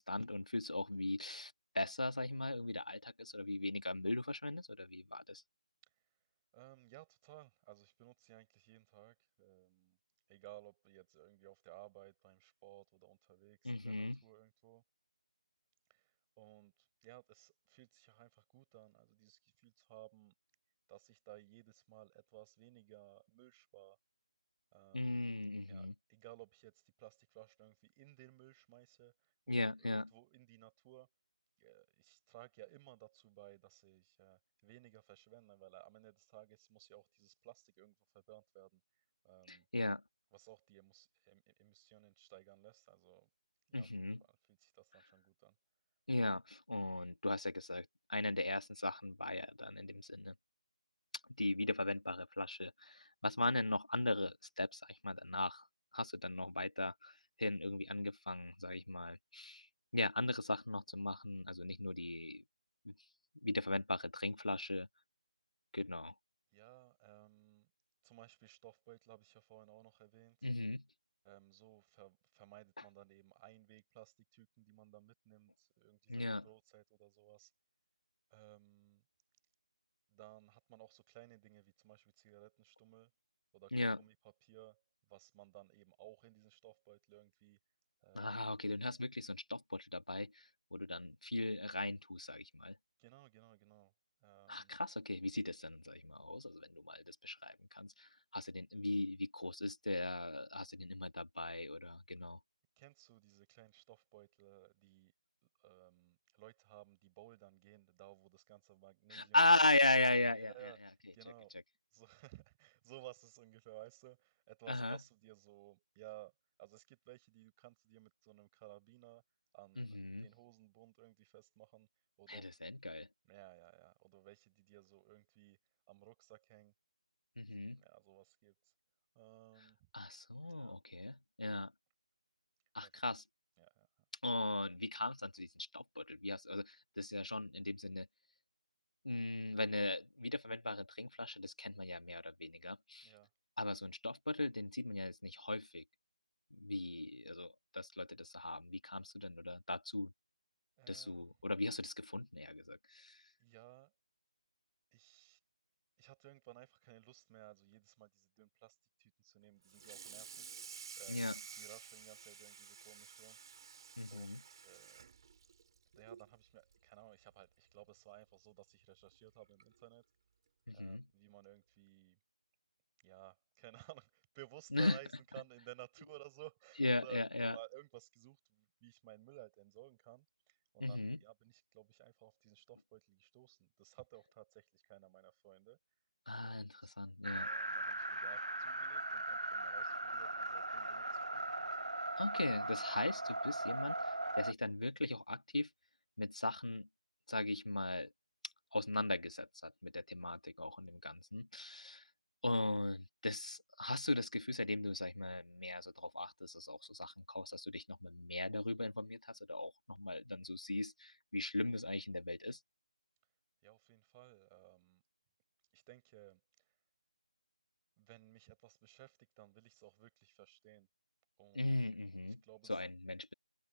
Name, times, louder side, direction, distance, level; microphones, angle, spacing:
voice 1, 0.0-5.4 13.6-14.2 24.9-25.9 29.5-30.1 39.5-40.0 43.7-44.2 46.1-50.3 51.4-55.7 55.9-57.1 57.4-59.7 59.9-62.4 62.8-62.9 63.4-64.9 65.7-66.1 70.4-70.8 76.1-76.5 83.7-84.0 88.1-90.4 90.7-92.8 94.5-102.4 109.1-110.5 114.7-115.0 119.8-120.3 122.3-123.1 127.4-127.8 129.9-131.7 132.7-133.2 134.2-138.1 139.0-143.1 143.6-145.8 146.5-150.1 150.9-153.2 161.1-161.4 164.0-164.4 170.7-171.1 174.7-175.0 176.8-177.6 180.8-181.2 186.3-187.5 192.2-195.7 196.2-196.9 197.3-198.1 198.7-202.0 202.4-212.6 221.5-222.4 222.7-223.3, left 2 dB, 80° left, 2.3 m, -38 dB
voice 2, 6.5-10.0 10.3-14.8 15.9-20.3 20.9-24.0 24.7-25.2 25.6-31.1 31.6-38.8 39.2-39.6 40.3-43.3 43.7-43.9 44.5-45.5 66.5-67.7 68.0-70.5 71.2-77.5 78.3-79.0 80.1-83.1 83.5-84.1 84.4-84.8 85.1-87.6 88.0-88.4 93.0-93.9 94.2-94.7 102.8-105.1 105.6-109.4 110.3-110.8 111.1-111.6 111.9-116.3 116.6-119.2 119.5-121.9 122.2-122.5 123.3-125.6 125.9-126.7 127.6-128.5 129.1-129.8 130.5-130.8 132.8-132.9 133.6-133.9 143.0-143.3 150.8-151.3 153.4-153.9 154.9-155.4 156.0-160.5 161.0-161.2 161.5-163.4 164.1-165.0 165.9-170.0 170.7-172.2 173.0-185.8 186.4-186.9 187.2-191.7 213.6-215.0 215.7-216.4 218.0-220.9 221.4-221.7 222.4-222.8, right 20 dB, 20° right, 6.6 m, -58 dB
Water tap faucet / Sink (filling or washing), 159.6-166.3 166.7-166.9 167.3-167.4 167.8-167.9 169.0-169.1 169.6-169.8, right 7 dB, 40° right, 4.2 m, -52 dB
sound 1, 187.2-194.5, right 2 dB, 85° right, 0.6 m, -39 dB
figure-of-eight pair, 155°, 4 cm